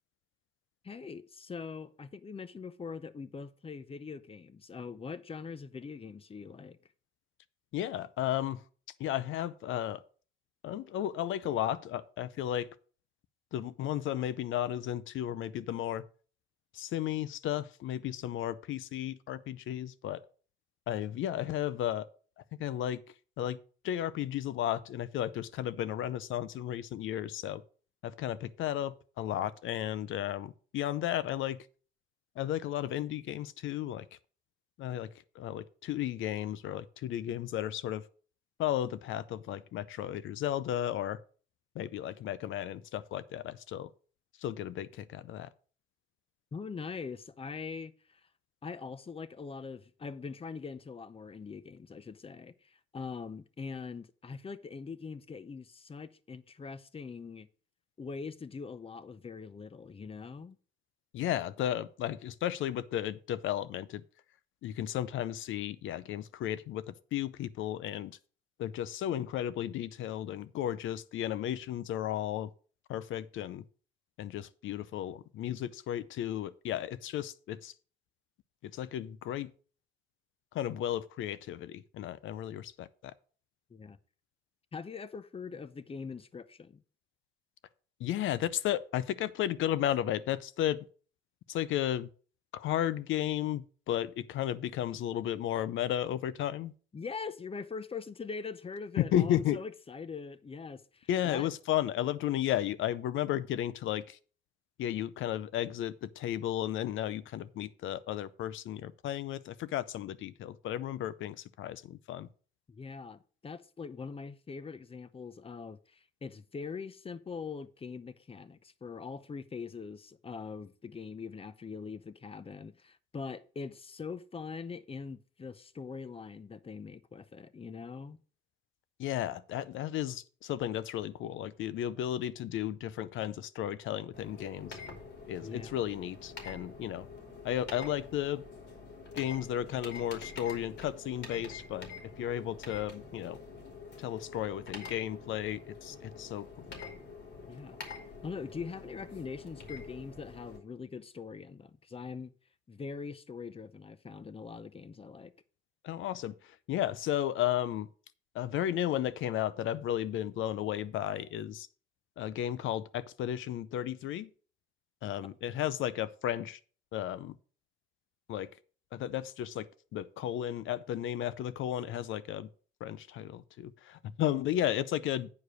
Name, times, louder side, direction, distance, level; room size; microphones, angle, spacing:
voice 1, 0.8-6.8 46.5-48.2 48.6-57.5 58.0-60.6 83.7-84.0 84.7-86.8 96.9-101.5 112.7-128.2 135.4-135.8 147.4-147.9 148.2-152.3 152.7-155.3, left 5 dB, 30° left, 0.7 m, -42 dB
voice 2, 7.7-8.6 9.0-10.0 10.6-12.7 13.5-16.0 16.7-20.2 20.9-22.1 22.6-23.0 23.4-23.6 23.8-27.6 28.0-31.6 32.4-34.0 34.8-35.1 35.3-38.0 38.6-41.2 41.7-43.9 44.4-45.5 61.1-64.0 64.6-68.2 68.6-72.5 72.9-73.6 74.2-77.7 78.6-79.5 80.5-83.1 88.0-90.9 91.5-92.1 92.5-96.7 99.0-99.6 101.1-104.2 104.8-112.3 129.0-134.8 135.3-137.1 137.4-138.4 139.1-141.9 142.2-143.4 144.0-146.8 155.8-157.9 158.3-161.7 162.2-164.3 165.0-166.6 166.9-167.3 168.3-168.5 168.9-172.5 172.8-175.3, left 11 dB, 80° left, 0.6 m, -34 dB
sound 1, 134.1-150.6, left 4 dB, 60° left, 2.6 m, -47 dB
8.5 x 4.8 x 6.2 m
cardioid pair, 90°, 20 cm